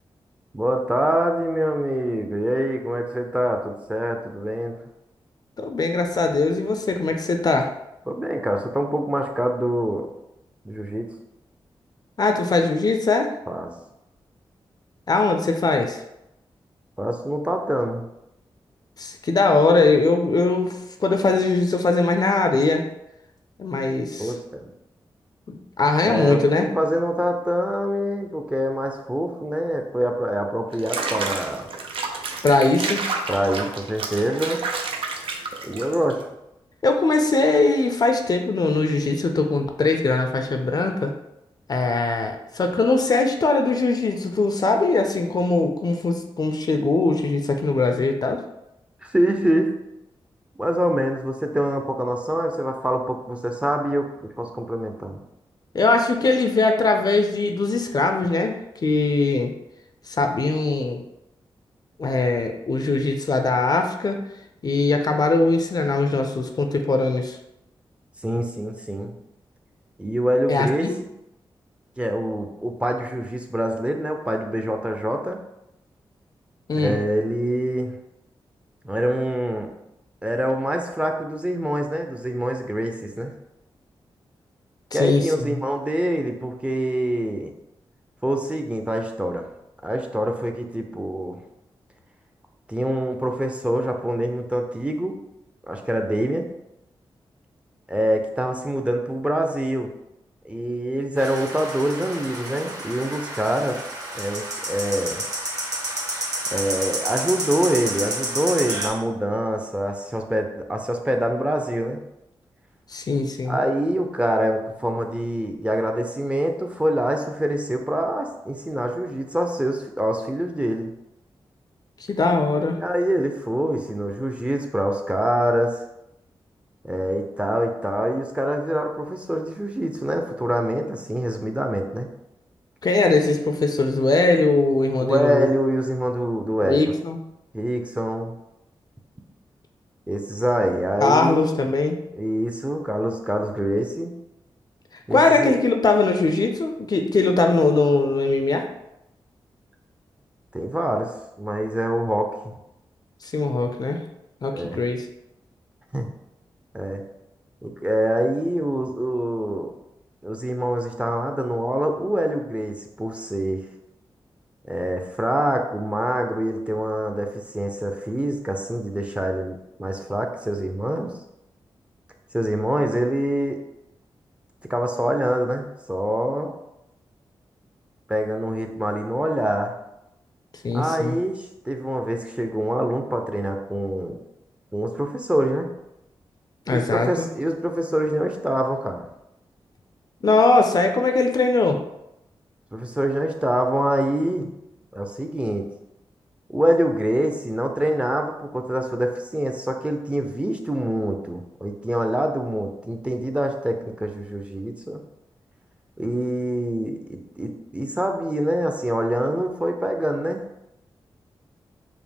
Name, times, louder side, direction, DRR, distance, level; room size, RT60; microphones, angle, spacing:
voice 1, 0.5-4.8 8.1-10.1 10.6-11.1 13.5-13.7 17.0-18.0 24.2-24.7 26.0-31.7 33.3-34.6 35.6-36.3 49.1-49.8 50.6-55.2 68.2-69.1 70.0-70.9 72.0-75.4 76.8-77.9 78.8-79.7 80.2-83.3 84.9-87.5 88.2-89.5 89.8-91.4 92.7-95.2 95.7-96.4 97.9-99.9 100.4-103.8 104.1-105.2 106.5-112.0 113.5-120.9 122.8-125.8 126.8-132.1 135.0-136.9 137.5-138.3 140.1-141.6 142.1-144.1 145.1-145.6 150.5-151.1 151.4-152.5 154.5-154.8 155.9-156.1 156.7-157.0 157.6-159.7 160.2-163.6 164.7-167.3 167.5-171.1 172.3-173.6 174.7-176.5 178.1-179.7 180.7-184.2 184.7-185.7 186.7-189.1 192.7-194.5 194.9-195.7 196.5-205.0 206.0-210.4, equal, 15° right, 3 dB, 0.5 m, -25 dB
voice 2, 5.6-7.7 12.2-13.3 15.1-16.0 19.0-22.8 23.6-24.3 25.5-26.7 32.4-33.0 36.8-41.1 41.7-48.4 55.7-58.6 58.8-59.5 60.1-61.0 62.0-64.2 64.6-67.4 70.5-70.9 76.7-77.0 84.9-85.6 112.9-113.6 122.1-122.8 132.8-135.5 136.6-137.2 141.0-142.0 145.1-148.7 153.2-154.0 154.4-155.1 180.6-181.2 186.7-187.3 190.2-191.8, left 3 dB, 45° left, 5 dB, 0.4 m, -21 dB
Water / Bathtub (filling or washing), 30.7-36.2, right 4 dB, 80° right, 0.5 m, -30 dB
warrnambool sprinkler insect, 101.2-108.9, right 1 dB, 40° right, 1.2 m, -30 dB
4.9 x 2.0 x 3.4 m, 0.85 s
cardioid pair, 75°, 9 cm